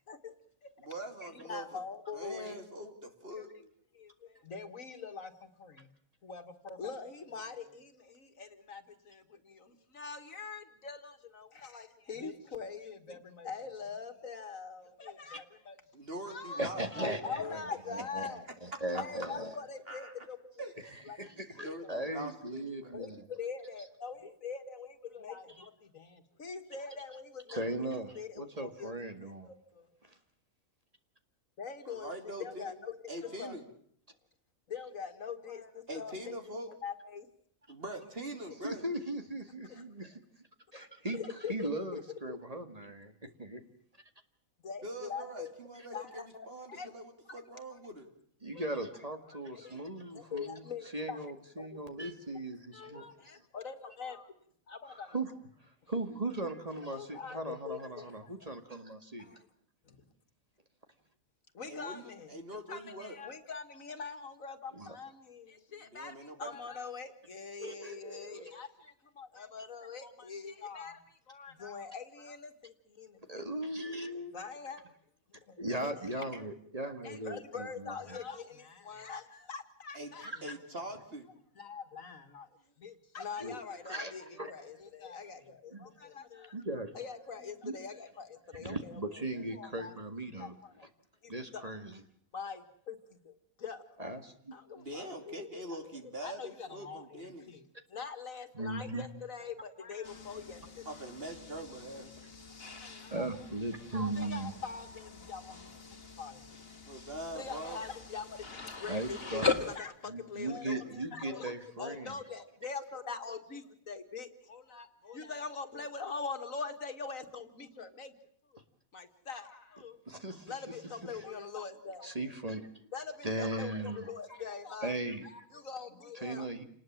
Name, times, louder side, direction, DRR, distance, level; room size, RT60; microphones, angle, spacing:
voice 1, 0.8-1.7 2.1-3.5 15.9-17.6 18.9-19.0 19.9-20.1 20.6-20.7 21.6-22.9 31.8-32.7 33.1-33.6 35.9-36.7 37.7-38.8 44.8-48.1 61.7-63.2 65.8-66.5 79.9-80.1 80.4-81.2 94.7-97.5 100.8-102.2 106.9-107.8, right 1 dB, 45° right, 5 dB, 3.2 m, -43 dB
voice 2, 1.5-2.6 3.4-3.5 3.9-5.9 6.2-15.8 16.3-16.7 16.9-18.5 18.9-20.4 21.1-21.2 21.6-21.9 22.9-28.9 29.5-29.9 31.6-32.9 33.2-33.5 34.7-36.4 36.8-37.3 39.7-39.8 41.1-42.0 42.3-42.4 43.2-43.3 44.6-45.5 45.9-46.9 47.3-47.4 47.7-47.8 48.5-48.7 49.3-49.8 50.1-51.2 51.6-51.8 52.7-54.3 54.7-55.2 56.9-58.5 59.2-59.4 59.9-60.0 61.5-62.3 62.7-73.2 74.1-74.8 75.4-76.0 77.0-80.6 81.6-82.5 82.8-86.6 86.9-89.9 90.3-90.9 91.2-91.6 92.3-93.8 94.5-95.3 95.8-100.8 102.8-103.3 104.2-105.8 106.2-106.4 107.3-118.1 118.5-118.6 118.9-120.0 120.5-122.3 122.9-125.0 125.3-126.5, left 5 dB, 70° left, 8 dB, 2.3 m, -43 dB
voice 3, 16.6-17.6 18.1-19.5 20.8-23.2 25.6-25.7 27.5-29.5 30.0-30.1 38.6-40.2 40.7-41.2 41.5-43.1 43.4-43.6 48.4-50.6 50.9-53.5 54.9-55.3 55.6-59.4 64.8-64.9 67.6-68.5 73.3-74.3 75.6-78.2 80.2-80.4 83.4-84.5 85.7-85.9 86.5-86.9 87.6-87.8 88.5-90.6 91.3-92.0 94.0-94.5 98.5-99.1 103.1-104.5 108.9-109.5 110.1-112.2 120.1-120.5 122.0-122.7 123.2-124.1 124.8-125.3 126.2-126.6, right 1 dB, 25° right, 6 dB, 2.0 m, -38 dB
sound 1, 100.0-109.8, left 5 dB, 45° left, 2.2 m, -40 dB
28.5 x 19.5 x 7.5 m, 0.63 s
omnidirectional pair, 1.5 m